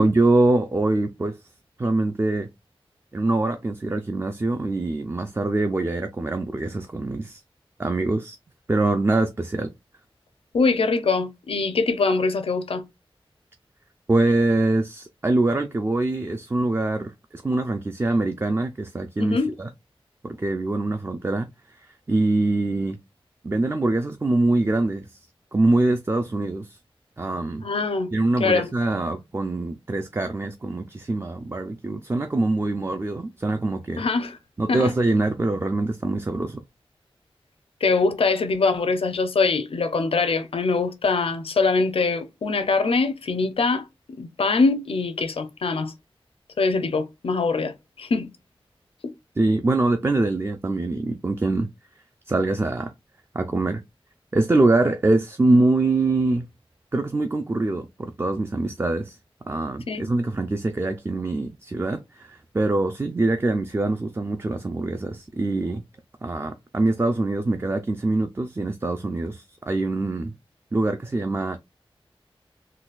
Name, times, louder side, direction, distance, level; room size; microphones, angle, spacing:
voice 1, 0.0-1.4 1.8-2.5 3.1-7.4 7.8-8.4 8.7-9.7 14.1-19.7 20.2-21.5 22.1-23.0 23.4-25.2 25.5-26.8 27.2-27.7 28.1-34.1 34.6-36.6 49.4-51.7 52.3-52.9 53.3-53.8 54.3-56.5 56.9-59.2 59.4-65.8 66.2-70.3 70.7-71.6, right 2 dB, 25° right, 0.4 m, -24 dB
voice 2, 10.5-12.8 19.2-19.5 27.6-28.1 28.4-28.7 34.0-34.4 34.7-34.9 37.8-43.9 44.2-45.9 46.6-48.3 49.0-49.1 59.9-60.0, left 4 dB, 75° left, 0.6 m, -23 dB
3.9 x 2.3 x 2.4 m
wide cardioid pair, 95°, 10 cm